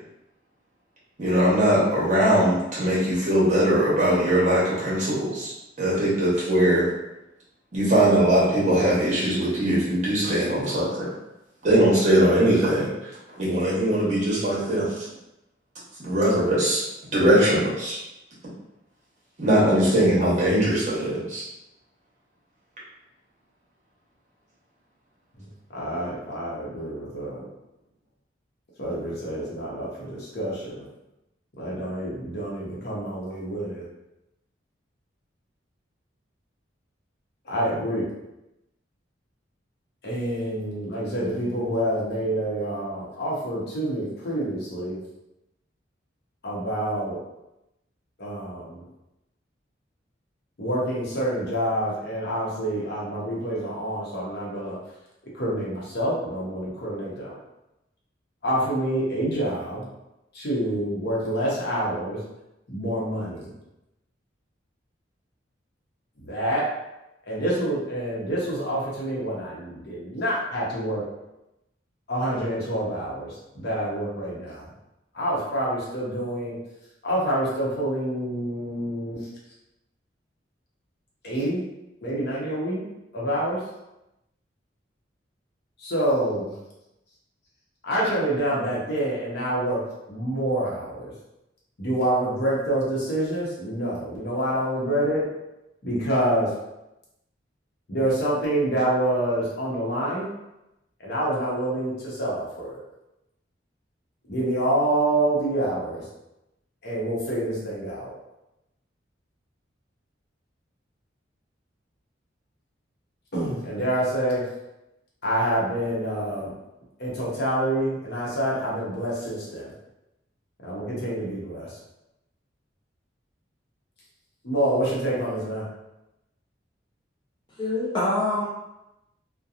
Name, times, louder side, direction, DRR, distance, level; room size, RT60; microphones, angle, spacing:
voice 1, 1.2-5.5 5.8-6.9 7.7-11.1 11.6-12.9 13.4-15.1 16.0-16.8 17.1-18.0 19.4-21.4, right 1 dB, 40° right, -7 dB, 0.9 m, -21 dB
voice 2, 25.7-27.5 28.8-30.9 31.6-33.9 37.4-38.1 40.0-45.0 46.4-47.2 48.2-48.8 50.6-54.8 55.3-57.4 58.4-59.9 60.3-62.2 62.7-63.5 66.2-66.6 67.3-71.0 72.1-74.7 75.1-76.6 77.0-79.2 81.2-81.6 82.0-82.8 83.1-83.6 85.8-86.5 87.8-89.8 90.1-91.1 91.8-95.2 95.8-96.5 97.9-100.3 101.0-102.8 104.3-106.0 106.8-108.1 113.3-114.4 115.2-116.5 117.0-119.7 120.6-121.8 124.4-125.7, right 1 dB, 60° left, -5 dB, 0.8 m, -27 dB
voice 3, 127.5-128.5, left 2 dB, 25° left, -6 dB, 0.5 m, -25 dB
2.8 x 2.2 x 2.4 m, 0.91 s
head